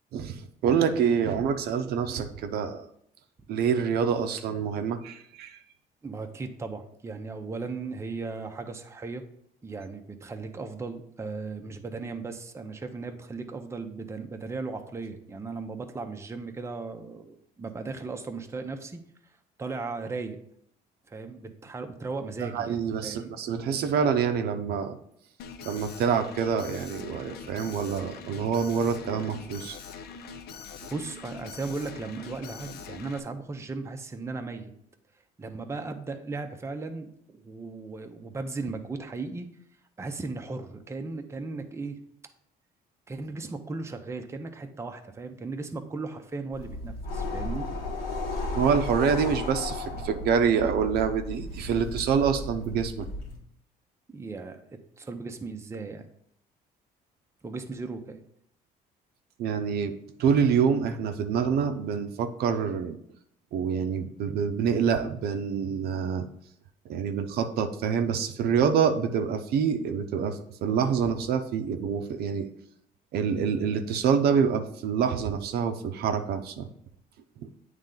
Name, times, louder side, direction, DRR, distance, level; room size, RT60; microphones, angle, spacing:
voice 1, 0.1-2.9 3.5-5.6 22.4-25.0 25.6-29.8 48.5-53.1 59.4-59.9 60.2-63.0 63.5-66.3 66.9-72.5 73.1-76.7, right 7 dB, 70° right, 7 dB, 0.6 m, -26 dB
voice 2, 6.0-9.2 9.6-19.0 19.6-20.4 21.1-23.3 30.9-34.7 35.4-39.5 40.0-42.0 43.1-47.7 54.1-56.1 57.4-58.2, right 3 dB, 15° right, 5 dB, 0.6 m, -36 dB
Alarm, 25.4-33.2, left 6 dB, 70° left, 0.6 m, -43 dB
sound 1, 46.5-53.4, left 2 dB, 85° left, 1.7 m, -34 dB
8.8 x 3.3 x 3.8 m, 0.71 s
cardioid pair, 110°, 17 cm